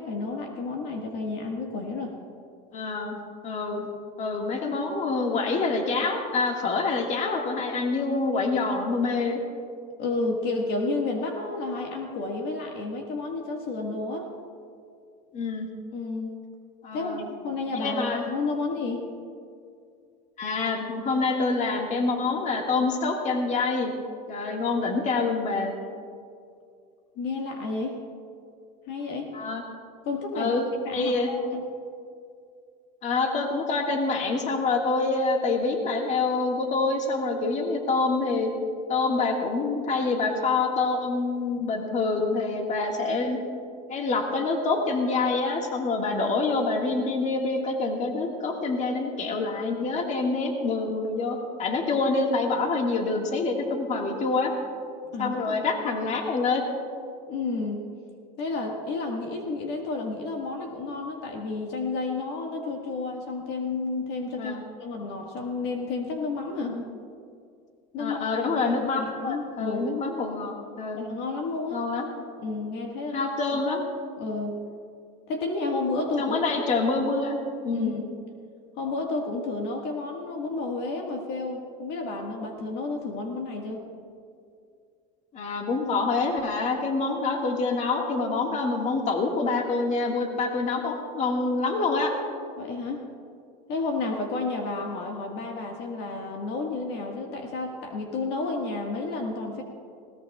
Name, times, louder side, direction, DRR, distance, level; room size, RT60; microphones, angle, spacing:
voice 1, 0.0-2.1 10.0-14.3 15.9-16.3 16.9-19.0 27.2-28.0 28.9-29.3 30.0-30.6 30.8-31.6 55.1-55.4 57.3-57.8 58.4-66.8 67.9-68.2 68.6-69.9 70.9-71.9 72.4-73.6 74.2-74.6 75.3-76.7 77.7-78.1 78.8-83.8 92.6-93.0 93.7-99.6, left 3 dB, 55° left, 1 dB, 1.7 m, -31 dB
voice 2, 2.7-3.2 3.4-3.8 4.2-9.4 15.3-15.7 16.8-17.3 17.7-18.2 20.4-23.9 24.3-25.7 29.3-29.6 30.4-30.6 30.9-31.3 33.0-38.5 38.9-43.4 43.9-54.5 55.2-56.6 64.4-64.6 66.6-66.8 68.0-71.0 71.7-72.1 73.1-73.9 76.2-77.4 77.6-77.9 85.3-92.1, left 3 dB, 35° left, 1 dB, 1.8 m, -26 dB
20.0 x 17.5 x 2.4 m, 2.3 s
supercardioid pair, 120°, 21 cm